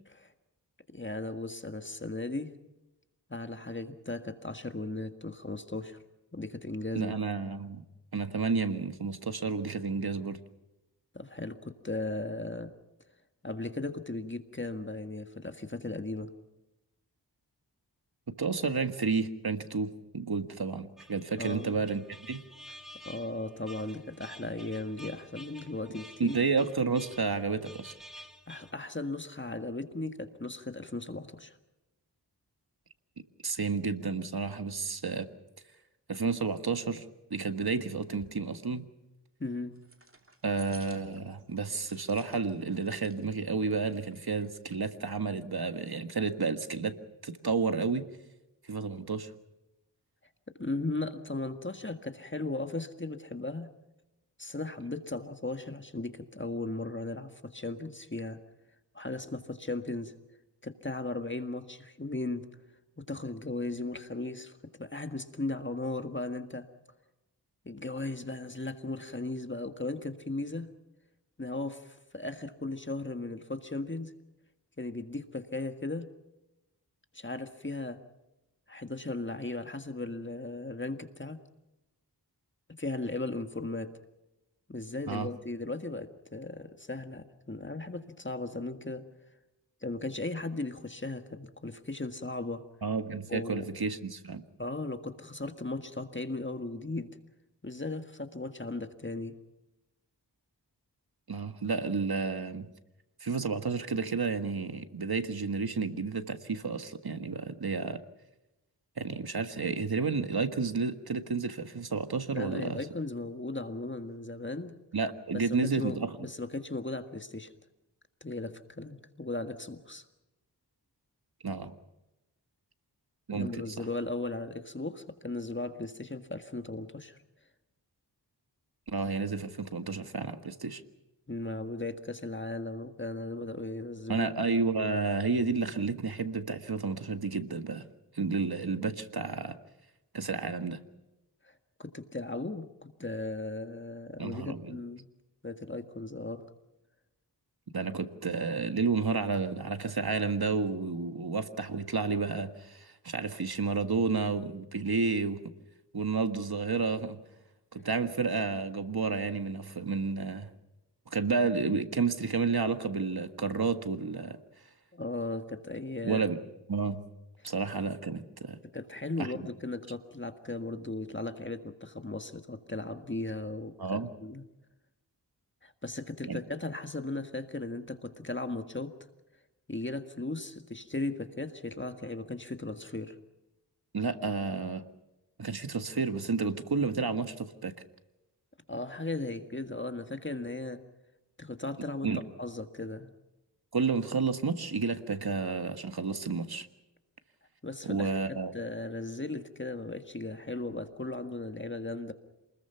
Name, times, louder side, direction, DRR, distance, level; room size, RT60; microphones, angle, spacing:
voice 1, 0.9-2.5 3.3-6.0 6.3-7.2 11.1-12.7 13.4-16.3 21.4-21.8 23.0-26.4 28.5-31.6 39.4-39.8 50.6-53.7 54.4-58.4 59.0-60.1 60.6-62.5 63.1-66.7 67.7-70.7 71.4-74.1 74.8-76.1 77.1-78.0 78.7-81.4 82.8-83.9 84.7-89.0 89.8-92.6 93.3-93.7 94.6-97.2 97.6-99.4 112.3-114.8 115.3-117.5 118.2-120.0 123.3-127.2 131.3-134.3 141.4-141.5 141.8-145.1 145.4-146.5 164.9-166.3 168.7-174.4 175.6-178.9 179.7-183.2 188.7-190.8 191.4-192.1 192.4-193.1 197.6-202.1, left 2 dB, 25° left, 8 dB, 1.7 m, -37 dB
voice 2, 6.9-7.8 8.1-10.4 18.4-22.4 26.2-27.9 33.4-35.3 36.1-37.0 37.3-38.9 40.4-46.9 47.2-48.0 48.7-49.3 85.1-85.3 92.8-94.4 101.3-102.7 103.2-108.0 109.0-112.8 114.9-116.2 121.4-121.7 123.3-123.8 128.9-130.8 134.1-137.8 138.1-139.6 140.1-140.8 144.2-144.8 147.7-155.4 155.9-157.2 157.7-160.5 161.1-164.4 166.0-166.4 166.7-167.0 167.4-168.6 169.2-169.5 173.8-174.1 176.2-176.4 183.9-184.8 185.4-187.7 192.0-192.2 193.7-196.7 197.8-198.5, right 4 dB, 60° right, 9 dB, 1.7 m, -31 dB
sound 1, 21.0-28.7, equal, ahead, 2.6 m, -51 dB
sound 2, 39.7-43.3 43.6-44.8, right 3 dB, 30° right, 2.7 m, -57 dB
28.0 x 21.0 x 5.8 m, 0.97 s
wide cardioid pair, 55°, 42 cm